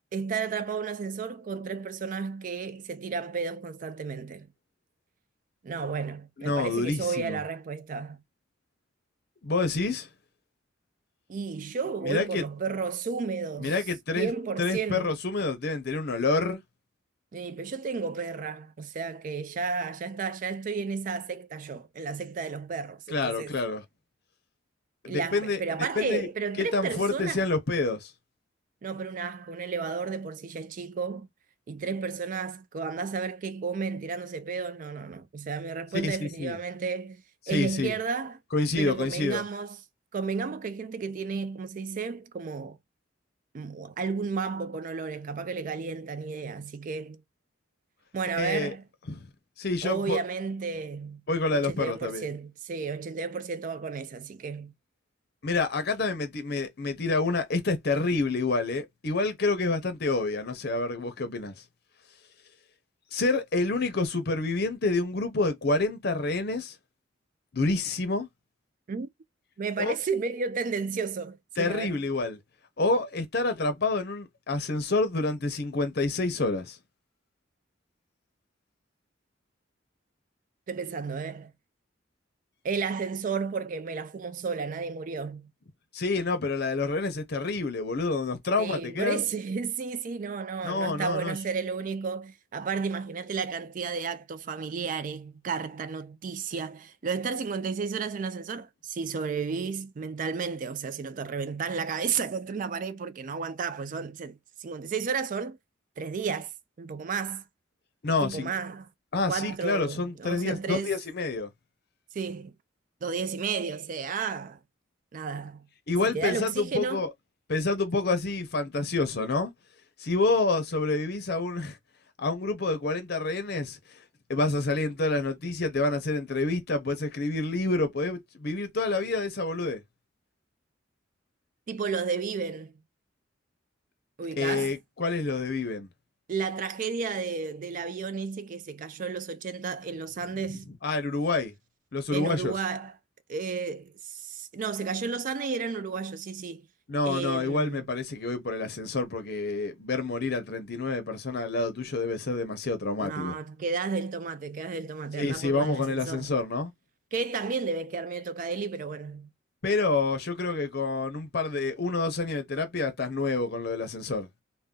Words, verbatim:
Estar atrapado en un ascensor con tres personas que se tiran pedos constantemente. No, bueno, me No, parece que es obvia la durísimo. respuesta. ¿Vos decís? Y yo voy Mirá por los que, perros mirá que húmedos, tres, cien por tres ciento. perros húmedos deben tener un olor. Y, pero yo tengo perra, o sea que ya, ya está, ya estoy en esa secta yo, en la secta de los perros. Claro, Entonces, claro. la, Depende, pero aparte, depende pero qué tres tan fuertes sean personas, los pedos. no, pero un asco, un elevador de por sí ya es chico, y tres personas, cuando andás a ver qué comen tirándose pedos, no, no, no. O sea, mi respuesta Sí, sí, sí. definitivamente es la Sí, sí. izquierda, Coincido, pero coincido. convengamos, convengamos que hay gente que tiene, ¿cómo se dice? Como mm, algún mambo con olores, capaz que le calientan idea, así que, bueno, a Eh, ver. sí, yo vo- Obviamente, voy con la de los perros también. ochenta y dos por ciento, sí, ochenta y dos por ciento va con esa, así que Mira, acá también me, ti- me- me tira una. Esta es terrible igual, ¿eh? Igual creo que es bastante obvia. No sé, a ver vos qué opinás. Ser el único superviviente de un grupo de cuarenta rehenes, durísimo, mm, me o parece medio tendencioso. Sí, a ver. terrible igual. O estar atrapado en un ascensor durante cincuenta y seis horas. Estoy pensando, ¿eh? El ascensor porque me la fumo sola, nadie murió. Sí, no, pero la de los rehenes es terrible, boludo. Unos traumas te Sí, por quedan. eso, sí, sí, no, no, no No, está no, no. bueno ser el único. Aparte, imagínate la cantidad de actos familiares, carta, noticia. Lo de estar cincuenta y seis horas en un ascensor, si sobrevivís mentalmente, o sea, si no te reventás la cabeza contra una pared porque no aguantás, pues son se- cincuenta y seis horas son tres días, un poco más, un No, poco sí. más, Ah, sí, claro, cuatro, son o tres sea, días, dos días y tres, medio. sí, dos días y medio, o sea, nada. Si Igual te da el pensando un oxígeno. poco, pensando un poco así fantasioso, ¿no? Si vos sobrevivís a un, a un grupo de cuarenta rehenes, vas a salir en todas las noticias, te van a hacer entrevistas, podés escribir libros, podés vivir toda la vida de esa boludez. Tipo los de Viven, ¿ubicás? Eh, ¿cuáles los de Viven? La tragedia de- del avión ese que se cayó en los ochenta en los Andes, Ah, en Uruguay, los en uruguayos. Uruguay. eh, s- no, se cayó en los Andes y eran uruguayos, sí, sí. No, no, igual me Em, parece que voy por el ascensor porque ver morir a treinta y nueve personas al lado tuyo debe ser demasiado traumático. no, quedás del tomate, quedás del tomate, Sí, anda sí, por la del vamos con el ascensor. ascensor, ¿no? Que también debe quedar medio tocadeli, pero bueno. Pero yo creo que con un par de, uno o dos años de terapia estás nuevo con lo del ascensor.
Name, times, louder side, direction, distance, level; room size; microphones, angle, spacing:
voice 1, 0.1-4.5 5.6-8.2 11.3-13.8 14.1-15.1 17.3-23.6 25.1-27.4 28.8-31.3 31.7-37.2 37.5-38.4 38.8-39.8 40.1-42.8 43.5-47.2 48.1-48.8 49.8-51.2 51.5-54.7 68.9-69.1 69.6-72.0 80.7-81.5 82.6-85.5 88.6-105.6 106.0-106.5 106.8-107.4 108.2-108.9 109.3-110.9 112.1-112.5 113.0-114.6 115.1-115.7 116.0-117.0 131.7-132.7 134.2-134.7 136.3-140.7 142.1-142.9 143.3-146.6 147.0-147.9 153.0-156.4 157.1-159.3, right 5 dB, 40° right, 0.4 m, -32 dB
voice 2, 6.4-7.4 9.4-10.1 12.0-12.4 13.6-14.3 14.6-16.6 23.1-23.8 25.0-25.6 26.0-26.3 26.6-28.1 36.0-36.6 37.5-37.9 38.5-39.4 48.3-48.7 49.1-49.3 49.6-50.2 51.3-52.2 55.4-61.6 63.1-66.7 67.5-68.3 69.8-69.9 71.6-72.4 72.8-76.8 85.9-89.2 90.6-91.4 108.0-108.5 109.1-111.5 115.9-117.1 117.5-119.5 120.0-121.8 122.2-123.8 124.3-129.8 134.4-135.9 140.8-141.5 141.9-142.5 146.9-153.4 155.2-156.7 159.6-164.3, left 3 dB, 55° left, 0.7 m, -28 dB
2.7 x 2.1 x 3.6 m
head